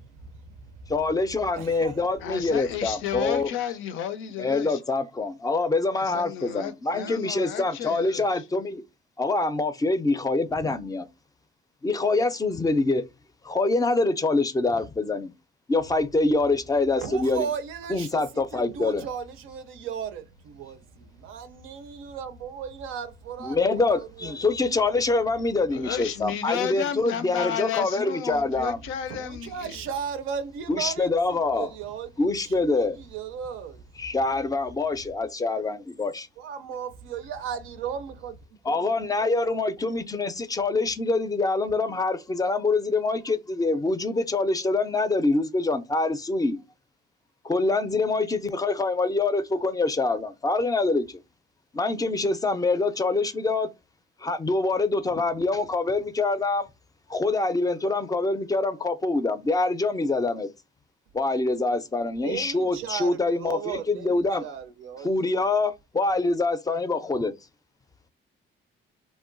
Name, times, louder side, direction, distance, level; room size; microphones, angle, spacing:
voice 1, 0.9-3.5 4.4-8.8 9.2-11.0 11.8-13.0 13.4-15.3 15.7-17.5 17.9-19.0 23.4-28.8 30.7-31.7 32.2-33.0 34.0-36.3 38.7-46.6 47.4-51.2 51.7-53.7 54.2-56.7 57.1-60.5 61.1-64.4 65.0-67.3, left 3 dB, 20° left, 0.4 m, -25 dB
voice 2, 1.5-2.2 17.0-20.3 20.6-20.8 21.3-24.4 24.9-25.0 29.1-33.8 36.4-38.4 38.7-38.9 39.5-39.6 62.2-65.5, right 7 dB, 85° right, 0.5 m, -36 dB
voice 3, 2.2-4.8 5.9-8.4 25.7-29.8, left 9 dB, 90° left, 0.5 m, -33 dB
2.8 x 2.1 x 2.4 m
cardioid pair, 90°, 20 cm